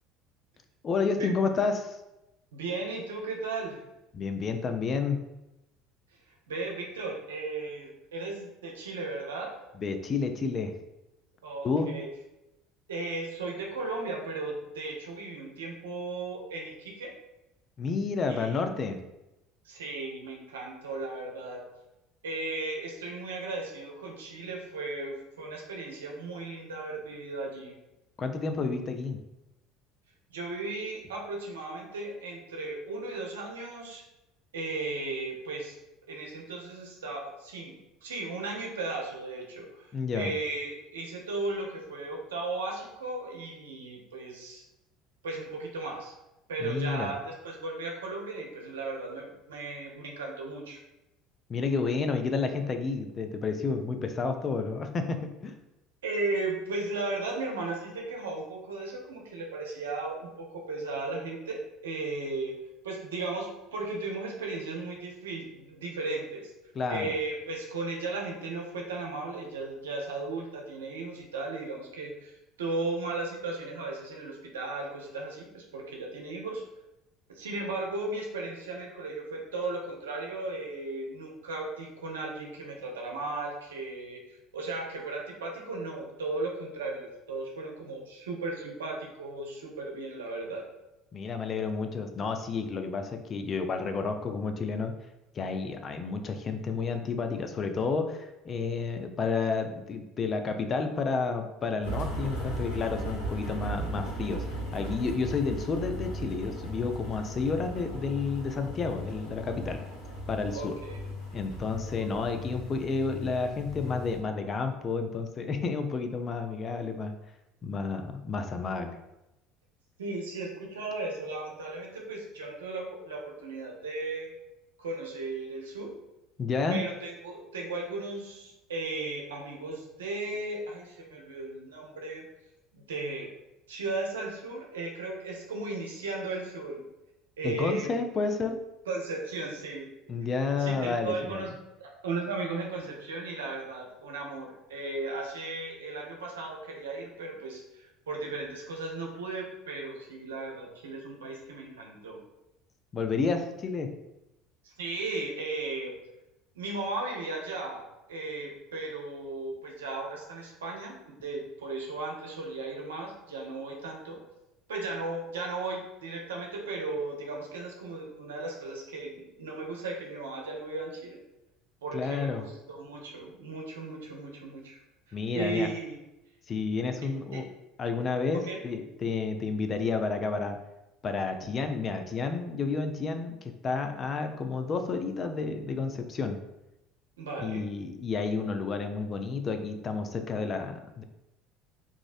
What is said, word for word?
Hola Justin, ¿cómo estás? Bien, ¿y tú qué tal? Bien, bien también. Ve, Víctor, eh, eres de Chile, ¿verdad? De Chile, Chile. Ok. ¿Tú? Eh, soy de Colombia, pero de hecho viví un tiempo en Iquique Mira, para el y norte. sí, me encantó, la verdad. Eh, estoy muy agradecido con Chile, fue, fue una experiencia muy linda haber vivido allí. ¿Cuánto tiempo viviste aquí? Yo viví aproximadamente entre uno y dos años, eh, pues en ese entonces estaba, sí, sí, un año y pedazo, de hecho. Ya. Eh, hice todo lo que fue octavo básico y pues, pues un poquito más. Pero ya Mira. después volví a Colombia y pues la verdad me, me, me encantó mucho. Mira qué bueno. ¿Y qué tal la gente aquí? ¿Te, te pareció muy pesados todos, no? Eh, pues la verdad mi hermana sí se quejaba un poco de eso, como que le parecía un poco pesada a la gente, eh, pues digamos porque tuvimos experiencias muy difi- diferentes. Claro. Eh, pues con ella la gente no fue tan amable, ella ya es adulta, tiene hijos y tal, y digamos que tuvo malas situaciones a veces en el hospital, cositas así, pues porque ella tiene hijos. Sin embargo, mi experiencia en el colegio fue todo lo contrario. Eh, nunca di con alguien que me tratara mal, que, o sea, que fuera antipático, no, todo lo contrario. Todos fueron como súper simpáticos, súper bien, la verdad. Mira, me alegro mucho. No, sí, lo que pasa es que yo igual reconozco como chileno que hay, hay mucha gente muy antipática, sobre todo eh, para, de, de la capital para, para el norte. Yo encuentro que, claro, son un poquito más, más fríos. Aquí yo, yo soy del sur de, de Chile, yo vivo como a seis horas de, del- de Santiago, del- de la capital, para el Ok. sur. Entonces, no, aquí un po- eh, la gente es más de, más de campo, entonces es un poquito más amigable, más, más, más amable. Sí, sí he escuchado eso. Lamentablemente, pues yo no tuve la, la oportunidad de conocer el sur, pero ¿Ya? tengo, tengo algunos eh, amigos de, ay, se me olvidó el nombre, de ciudades al sur, eh, creo que es como iniciando el sur. ¿De Eh, Conce puede ser? Concepción, sí. Sí, Ya, tengo vale, algunos genial. unos amigos en Concepción y la verdad, un amor. Eh, hace el año pasado quería ir, pero pues por diferentes cosas no pude, pero sí, la verdad, Chile es un país que me encantó. ¿Volverías a Chile? Sí, eh, mi mamá vivía allá, eh, pero pues ya ahora está en España, de, por eso antes solía ir más, ya no voy tanto, pues ya no, ya no voy directamente, pero digamos que esa es como una de las cosas que no me gusta de que mi mamá ya no viva en Chile, porque me Claro. gustó mucho, mucho, mucho, mucho, mucho. Mira, mira. Y, Si vienes y, un, y- u- alguna ok, vez, te, te, te invitaría para acá, para, para Chillán. Mira, Chillán, yo vivo en Chillán, que está a como dos horitas de, de Concepción. vale. Y, y hay unos lugares muy bonitos. Aquí estamos cerca de la,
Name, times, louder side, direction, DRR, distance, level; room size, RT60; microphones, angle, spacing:
voice 1, 0.8-2.0 4.1-5.2 9.8-10.7 11.6-11.9 17.8-19.0 28.2-29.2 39.9-40.3 46.6-47.1 51.5-55.2 55.4-55.5 66.7-67.1 91.1-94.9 95.3-104.4 104.7-109.8 110.3-110.8 111.3-117.2 117.6-119.0 126.4-126.8 137.4-138.6 140.1-141.4 152.9-153.9 171.9-172.4 175.1-175.7 176.5-177.5 177.8-180.6 181.0-186.4 187.4-191.0, left 4 dB, 40° left, 6 dB, 0.3 m, -30 dB
voice 2, 2.5-3.8 6.5-9.5 11.4-12.1 12.9-17.1 18.3-18.6 19.6-21.6 22.2-27.7 30.3-34.0 34.5-35.8 36.1-44.7 45.2-46.1 46.5-50.8 56.0-62.6 62.8-66.5 66.9-76.6 77.3-90.7 110.5-111.0 112.0-112.1 120.0-124.3 124.8-125.9 126.7-132.3 132.7-133.3 133.7-136.9 137.4-138.1 138.9-139.9 140.6-141.5 141.8-152.2 154.6-155.9 156.6-164.2 164.7-171.2 171.8-174.8 175.3-176.0 177.3-177.4 178.4-178.6 187.2-187.7, right 3 dB, 90° right, 0 dB, 0.5 m, -36 dB
Hervidor de agua, 101.8-114.2, right 1 dB, 85° left, 0.7 m, -37 dB
2.4 x 2.0 x 2.5 m, 0.92 s
hypercardioid pair, 75°, 0 cm